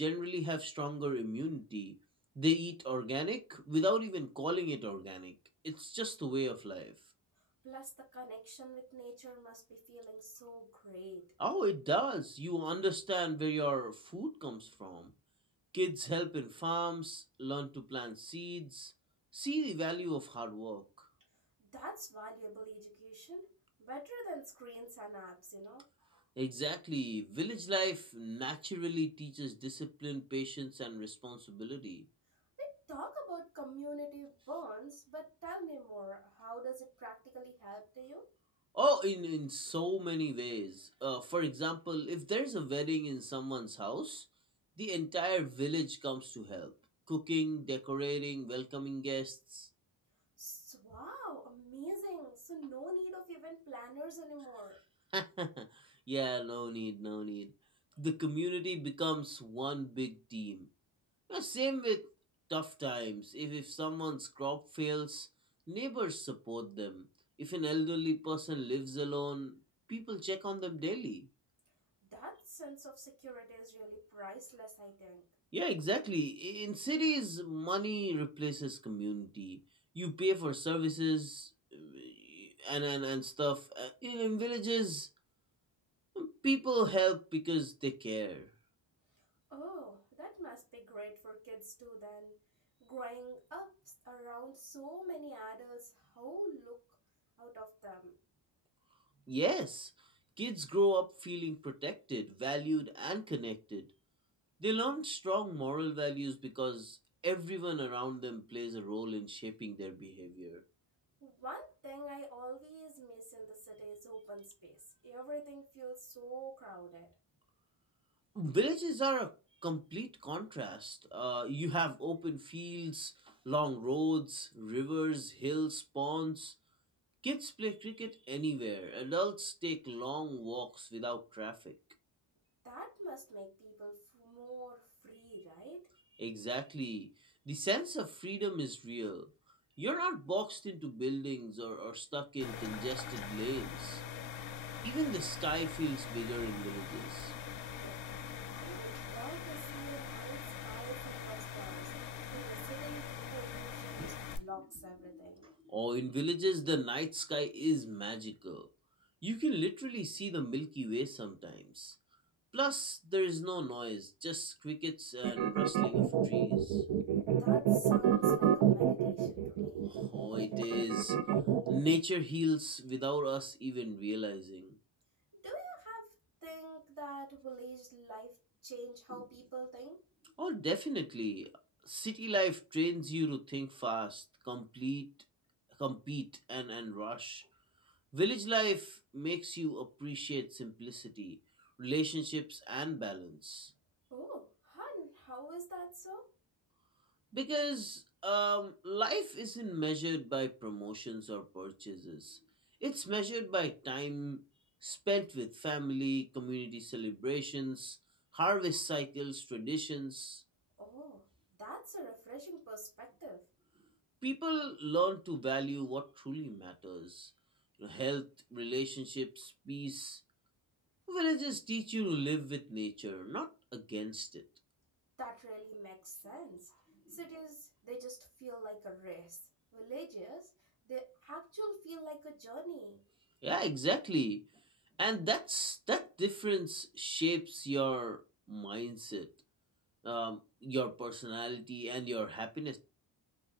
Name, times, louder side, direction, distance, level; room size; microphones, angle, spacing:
voice 1, 0.0-1.9 2.4-5.3 5.6-6.9 11.4-15.1 15.7-18.9 19.3-21.1 26.4-32.0 38.7-44.2 44.8-46.7 47.1-49.7 55.1-57.5 58.0-60.7 61.3-62.0 62.5-65.3 65.7-67.0 67.4-69.5 69.9-71.3 75.5-79.6 79.9-85.1 86.1-88.5 99.3-99.9 100.4-103.9 104.6-107.0 107.2-110.6 118.4-119.3 119.6-126.5 127.2-131.7 136.2-137.1 137.5-139.3 139.8-144.0 144.8-147.3 154.0-154.1 155.1-158.7 159.2-162.0 162.5-166.8 169.8-171.2 171.7-174.8 180.4-181.5 181.9-185.1 185.8-187.4 188.1-191.3 191.8-193.7 197.3-202.4 202.8-204.4 204.8-208.0 208.3-210.4 214.2-217.3 217.8-218.2 218.5-220.2 221.1-224.4 227.1-227.2 233.4-234.4 235.0-238.2 238.5-239.3 240.0-242.8, right 1 dB, 10° right, 0.5 m, -36 dB
voice 2, 7.6-11.3 21.6-23.5 23.8-25.8 26.1-26.2 32.6-38.3 50.4-54.8 72.1-75.2 89.5-92.4 92.8-93.7 94.0-96.8 97.4-98.1 111.2-114.8 115.0-117.1 132.6-135.9 147.8-155.5 167.4-169.8 175.3-176.1 176.4-178.4 178.6-180.0 194.1-196.3 210.8-211.3 211.6-213.4 225.2-226.8 227.1-229.4 229.7-233.0, right 2 dB, 40° right, 1.4 m, -46 dB
sound 1, 142.4-154.4, left 8 dB, 85° left, 0.6 m, -43 dB
sound 2, 165.2-172.0, right 10 dB, 65° right, 0.5 m, -29 dB
3.5 x 2.4 x 2.3 m
cardioid pair, 115°, 47 cm